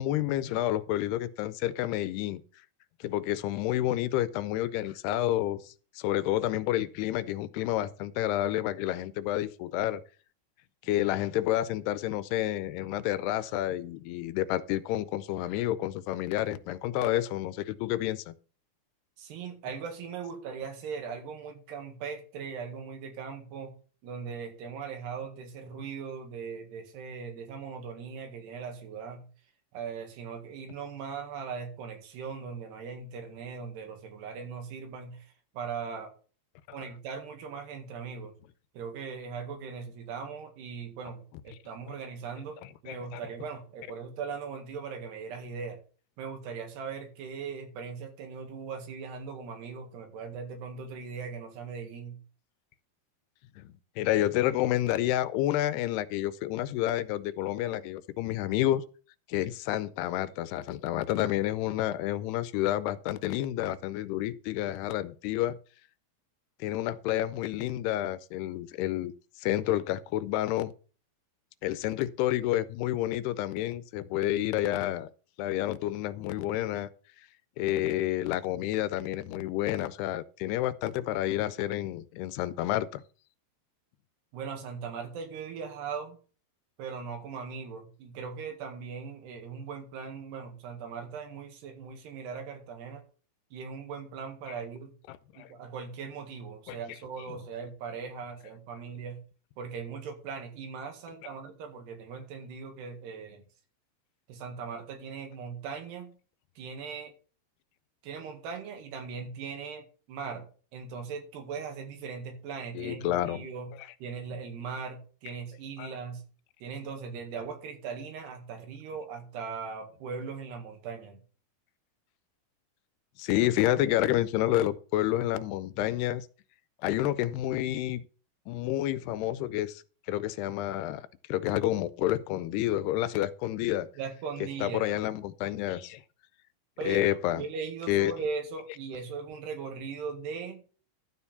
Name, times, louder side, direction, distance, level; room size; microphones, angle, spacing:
voice 1, 0.0-2.4 3.0-10.0 10.9-18.3 36.7-36.8 42.9-43.2 53.6-58.8 59.3-65.6 66.6-69.1 69.4-70.7 71.6-75.1 75.4-76.9 77.6-83.0 95.1-95.5 96.7-96.8 112.7-113.4 115.8-115.9 123.2-126.3 126.8-128.0 128.5-129.8 130.1-133.9 134.6-136.0 136.9-137.4 137.9-138.1, left 14 dB, 90° left, 2.7 m, -29 dB
voice 2, 19.2-23.8 24.0-29.3 29.7-36.1 36.7-38.4 38.7-45.8 46.2-52.2 84.3-86.2 86.8-93.0 93.5-95.0 95.4-99.2 99.6-103.4 104.3-106.1 106.6-107.1 108.0-110.5 110.7-113.7 114.0-116.3 116.6-121.2 134.0-134.9 136.8-137.0 137.4-140.6, right 5 dB, 90° right, 4.0 m, -39 dB
12.5 x 4.5 x 6.9 m
omnidirectional pair, 4.6 m